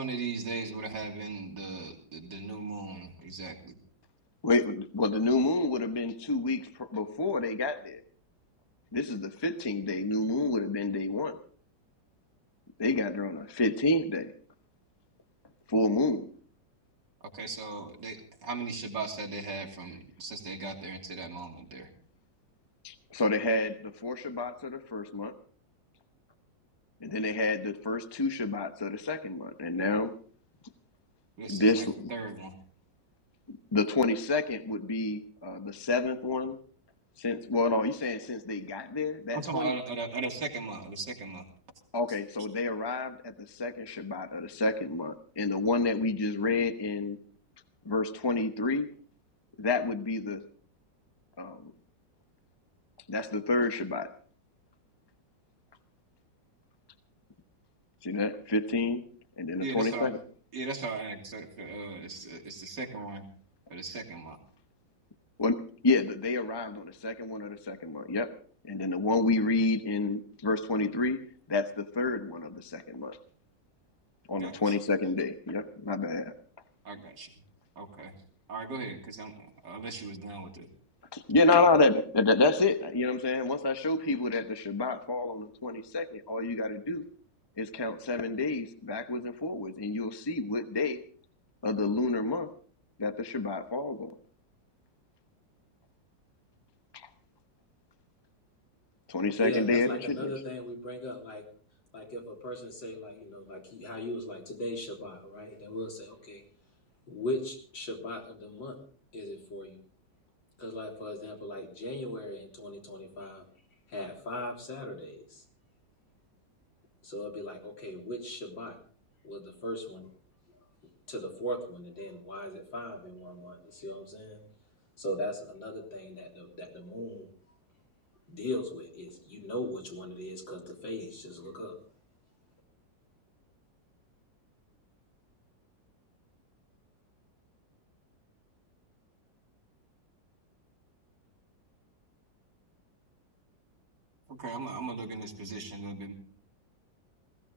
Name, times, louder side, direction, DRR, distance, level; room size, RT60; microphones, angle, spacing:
voice 1, 0.0-3.8 17.2-21.9 31.4-32.5 39.3-41.4 59.6-60.1 60.5-63.2 63.7-64.4 74.4-74.7 76.8-77.3 77.8-78.1 78.5-80.7 144.3-146.1, right 3 dB, 65° right, 1 dB, 3.5 m, -38 dB
voice 2, 4.4-8.0 8.9-11.4 12.8-14.3 15.7-16.3 22.8-25.3 27.0-30.1 31.5-32.1 33.5-36.6 37.2-39.7 41.9-47.2 47.8-48.9 49.6-50.4 51.4-51.7 53.1-54.1 58.0-59.0 59.4-60.2 65.4-68.3 68.6-71.2 71.5-73.2 74.3-76.3 81.1-87.0 87.6-91.0 91.6-92.5 93.0-94.1 96.9-97.1 99.1-100.3, left 2 dB, 20° left, 9 dB, 0.6 m, -29 dB
voice 3, 99.4-101.4 101.9-106.4 107.1-108.8 109.1-109.8 110.6-113.5 113.9-115.4 117.0-118.8 119.2-120.1 121.1-124.4 125.0-127.3 128.3-131.8, left 1 dB, 90° left, 1 dB, 4.4 m, -39 dB
20.5 x 16.5 x 3.8 m, 0.43 s
omnidirectional pair, 2.0 m